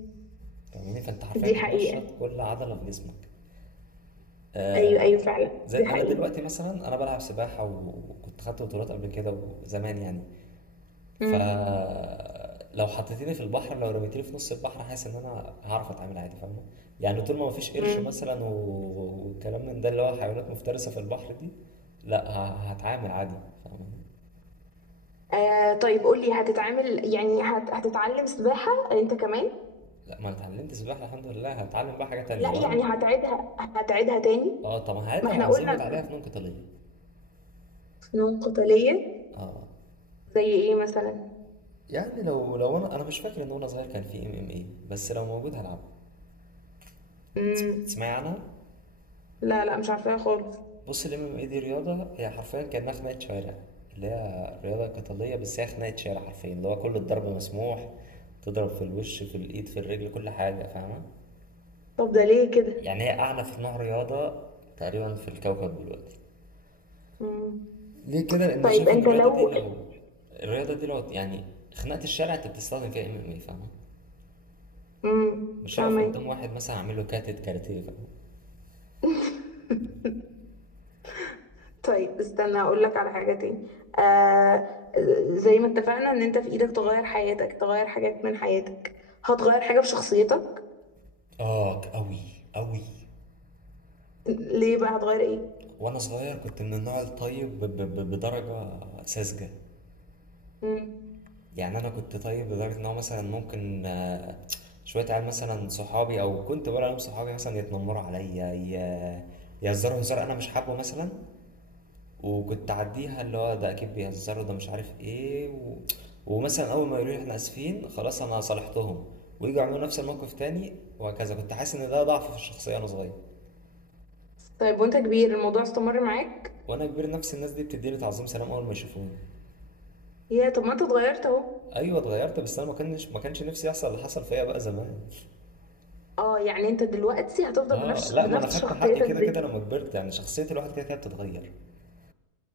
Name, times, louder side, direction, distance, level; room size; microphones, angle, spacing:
voice 1, 0.7-3.1 4.5-5.1 5.7-10.5 11.3-21.5 22.0-24.0 30.1-32.8 34.6-36.6 39.4-39.7 41.9-45.8 46.8-46.9 48.0-48.5 50.9-53.6 53.9-61.1 62.8-64.4 64.8-66.0 67.9-69.7 70.3-71.5 71.7-73.7 75.6-78.1 91.4-93.0 95.8-99.5 101.5-111.2 112.2-119.0 119.4-123.2 126.7-129.2 131.7-135.3 136.0-136.1 137.7-141.5, equal, 5° right, 1.2 m, -31 dB
voice 2, 1.3-2.0 4.7-6.1 11.2-11.5 17.8-18.1 25.3-29.5 32.3-34.6 35.2-35.8 38.1-39.0 40.3-41.2 47.3-47.8 49.4-50.5 62.0-62.7 67.2-67.5 68.6-69.6 75.0-75.4 75.8-76.1 79.0-79.4 79.7-80.2 81.0-81.4 81.8-83.6 83.9-84.7 84.9-88.6 89.2-90.4 94.3-95.4 100.6-100.9 124.6-126.3 130.3-131.5 136.2-139.3, left 2 dB, 35° left, 0.9 m, -23 dB
25.5 x 21.0 x 8.7 m
omnidirectional pair, 1.7 m